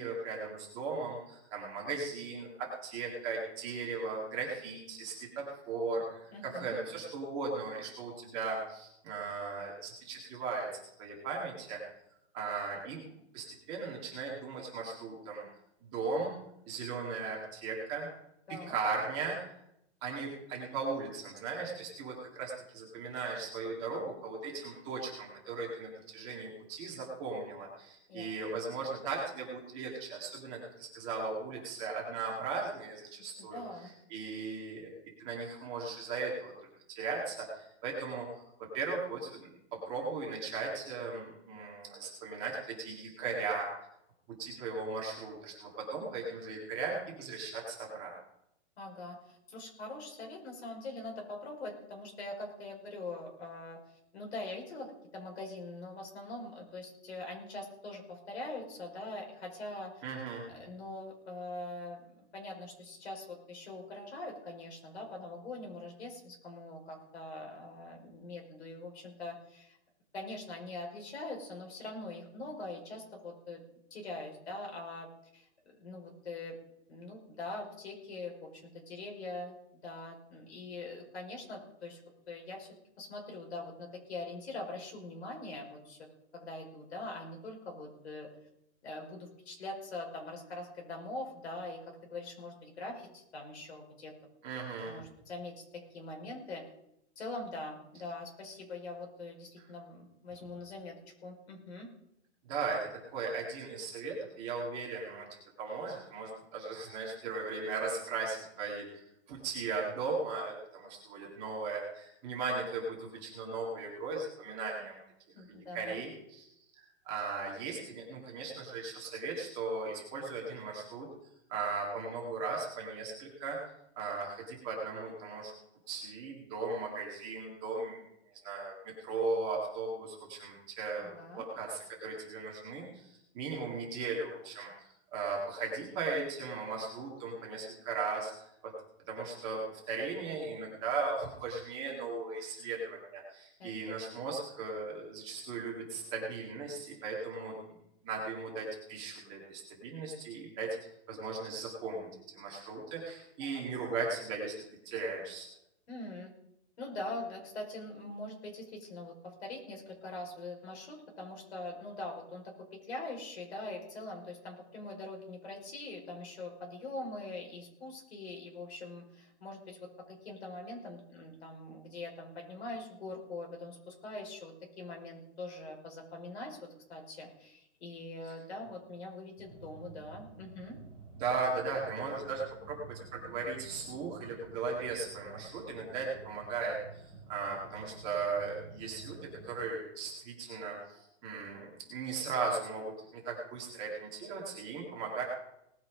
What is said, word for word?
рядом с домом, там магазин, аптека, дерево, граффити, светофор, кафе, все что угодно, и что у тебя э, запечатлевается в твоей памяти, э, и постепенно начинает думать маршрутом. Дом, зеленая аптека, пекарня, они, они по улицам, знаешь, то есть ты вот как раз-таки запоминаешь свою дорогу по вот этим точкам, которые ты на протяжении пути запомнила. И, возможно, так тебе будет легче, особенно, как ты сказала, улицы однообразные зачастую, и, и ты на них можешь из-за этого только теряться. Поэтому, во-первых, вот попробуй начать э, вспоминать вот эти якоря пути твоего маршрута, чтобы потом по этим же якорям и возвращаться обратно. Ага. Слушай, хороший совет, на самом деле надо попробовать, потому что я как-то, я говорю, э, ну да, я видела какие-то магазины, но в основном, э, то есть э, они часто тоже повторяются, да, и хотя, Мгм. э, но э, понятно, что сейчас вот еще украшают, конечно, да, по новогоднему, рождественскому как-то э, методу, и, в общем-то, конечно, они отличаются, но все равно их много, и часто вот э, теряюсь, да, а э, ну вот, э, ну да, аптеки, в общем-то, деревья, да, м, и, конечно, то есть вот э, я все-таки посмотрю, да, вот на такие ориентиры, обращу внимание, вот все, когда иду, да, а не только вот э, э, буду впечатляться там раскраской домов, да, и, как ты говоришь, может быть, граффити там еще где-то, Мгм. может быть, заметить такие моменты. В целом, да, да, спасибо, я вот э, действительно возьму на заметочку. Мгм. Да, это такой один из советов, и я уверен, он тебе поможет. Может, даже, знаешь, в первое время раскрасить твои пути от дома, потому что будет новое, внимание твое будет увлечено новой игрой, запоминанием таких Да. якорей. А, есть, ну, конечно же, еще совет, что используй один маршрут а, по много раз, по несколько, а, ходи по одному и тому же пути, дом, магазин, дом, не знаю, метро, автобус, в общем, те Ага. локации, которые тебе нужны, минимум неделю, в общем, а, походить по этим маршрутам по несколько раз, вот, потому что повторение иногда важнее нового исследования. И Это наш точно. мозг э, зачастую любит стабильность, и поэтому надо ему дать пищу для этой стабильности и дать возможность запомнить эти маршруты и не ругать себя, если ты теряешься. М. Ну да, да, кстати, м, может быть, действительно, вот повторить несколько раз вот этот маршрут, потому что, ну да, вот он такой петляющий, да, и в целом, то есть там по прямой дороге не пройти, там еще подъемы и спуски, и, в общем, может быть, вот по каким-то моментам, м, там, где я там поднимаюсь в горку, а потом спускаюсь, еще вот такие моменты тоже позапоминать, вот, кстати, и, э, да, вот меня выведет к дому, да. Мгм. Да, да, да, ты можешь даже попробовать проговорить вслух или по голове свой маршрут, иногда это помогает, а, потому что есть люди, которые действительно м, не сразу могут не так быстро ориентироваться, и им помогает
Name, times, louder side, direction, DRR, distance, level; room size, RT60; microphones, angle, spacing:
voice 1, 0.0-10.7 11.0-11.8 12.3-15.5 15.8-16.4 16.7-18.1 18.5-19.4 20.0-33.6 34.1-36.5 36.9-43.7 44.4-48.1 60.0-60.6 94.4-95.0 102.4-105.3 105.6-115.0 115.4-116.5 116.8-121.1 121.5-123.6 124.0-125.5 125.9-128.0 128.4-138.7 139.1-147.8 148.0-152.1 152.3-155.5 181.2-195.2, right 4 dB, 15° right, -2 dB, 2.1 m, -37 dB
voice 2, 6.3-6.8 18.5-18.7 28.1-28.6 33.4-33.9 48.8-59.9 60.5-69.8 70.1-73.6 73.9-75.1 75.3-76.6 76.9-82.0 82.3-82.7 83.0-86.0 86.4-88.3 88.8-94.1 94.8-96.6 97.2-101.0 101.2-101.9 115.3-116.0 131.0-131.4 143.6-143.7 153.4-153.6 155.9-156.3 156.8-180.8, left 2 dB, 65° left, 1 dB, 5.3 m, -43 dB
sound 1, 179.4-189.6, right 4 dB, 5° left, 2.3 m, -51 dB
19.0 x 8.5 x 5.1 m, 0.79 s
hypercardioid pair, 180°, 35 cm